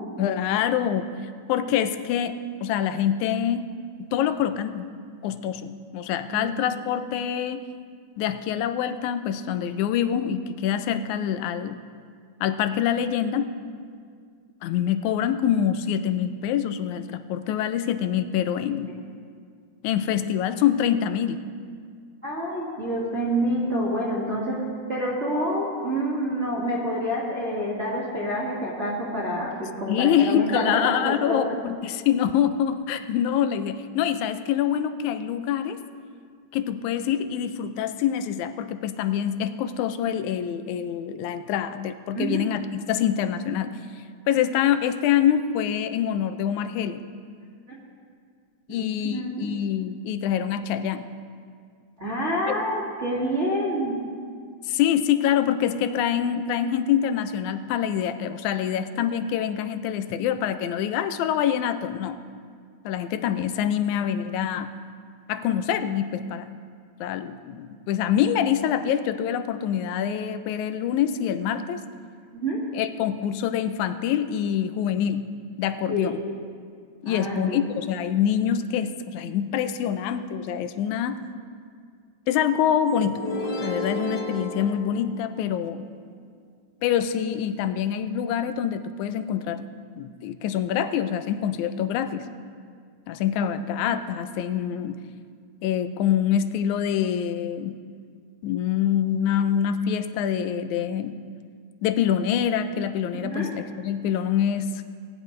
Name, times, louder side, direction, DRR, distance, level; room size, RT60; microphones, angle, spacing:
voice 1, 0.2-1.1 1.5-3.7 4.0-4.9 5.2-7.7 8.2-11.8 12.4-13.5 14.6-19.0 19.8-21.4 29.9-35.8 36.5-43.8 44.3-47.1 48.7-51.1 52.5-52.6 54.7-62.2 62.9-64.7 65.3-66.5 67.0-71.8 72.7-75.3 75.6-76.2 77.0-81.2 82.3-83.3 83.6-85.9 86.8-89.7 90.0-92.3 93.1-95.0 95.6-97.8 98.4-101.1 101.8-104.8, left 9 dB, 85° left, 10 dB, 2.0 m, -25 dB
voice 2, 6.3-6.6 22.2-24.6 24.9-31.6 42.1-42.4 48.7-49.5 52.0-54.0 72.3-72.6 75.9-76.2 77.0-77.6 93.3-94.0 103.2-103.5, equal, 30° right, -7 dB, 1.7 m, -28 dB
sound 1, 82.8-85.7, left 1 dB, 50° left, 2.4 m, -32 dB
19.5 x 10.0 x 3.2 m, 2.1 s
omnidirectional pair, 3.4 m